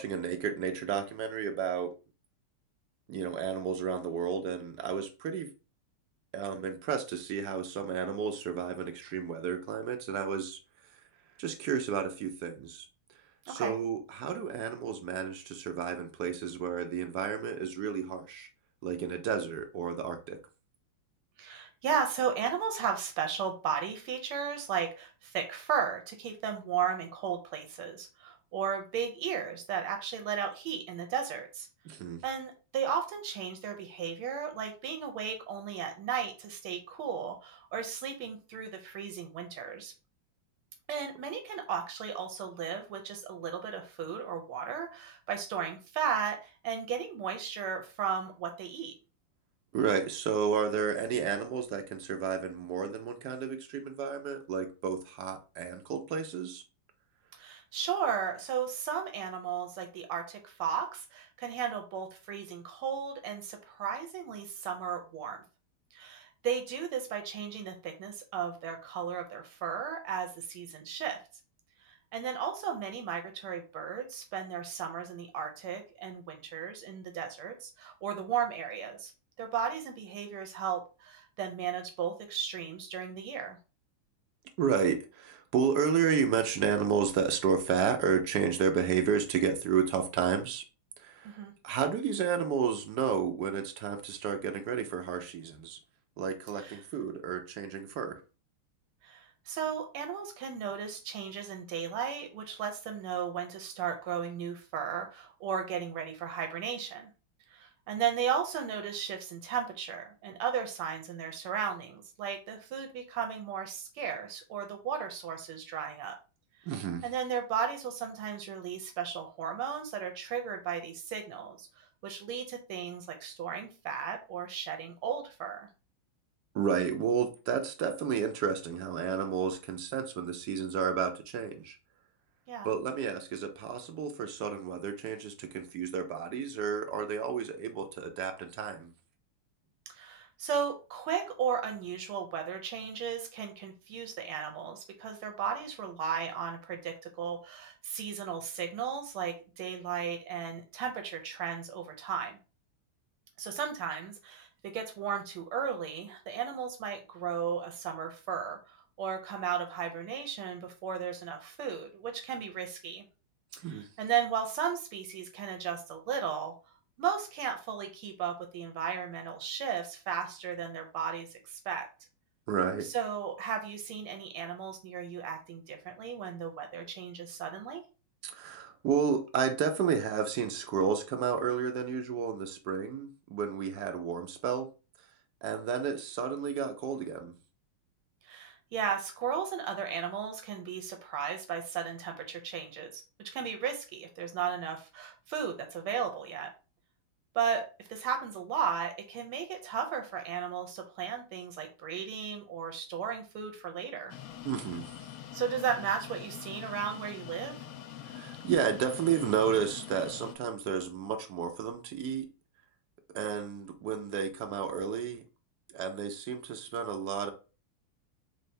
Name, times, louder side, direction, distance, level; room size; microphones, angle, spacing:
voice 1, 0.0-1.9 3.1-5.5 6.3-10.6 11.4-12.8 13.5-18.5 18.8-20.4 31.9-32.2 49.7-56.6 84.6-90.6 91.0-95.8 96.2-98.2 116.7-117.0 126.5-131.8 132.6-138.9 163.6-163.9 172.5-172.9 178.2-184.7 185.4-187.3 204.4-204.9 208.1-212.3 213.1-215.2 215.7-217.3, right 7 dB, 65° right, 1.0 m, -31 dB
voice 2, 21.4-31.7 32.2-39.9 40.9-48.9 57.4-65.4 65.9-71.2 71.8-79.1 79.4-83.6 91.2-91.5 96.5-96.8 99.0-107.1 107.5-116.2 117.0-125.7 132.5-132.7 139.9-152.4 153.4-163.0 163.6-166.5 167.0-171.9 172.8-177.8 188.2-196.5 197.3-204.1 205.3-207.6, right 8 dB, 85° right, 1.5 m, -35 dB
sound 1, 204.1-210.4, left 11 dB, 85° left, 1.5 m, -45 dB
4.3 x 3.2 x 2.7 m
omnidirectional pair, 2.4 m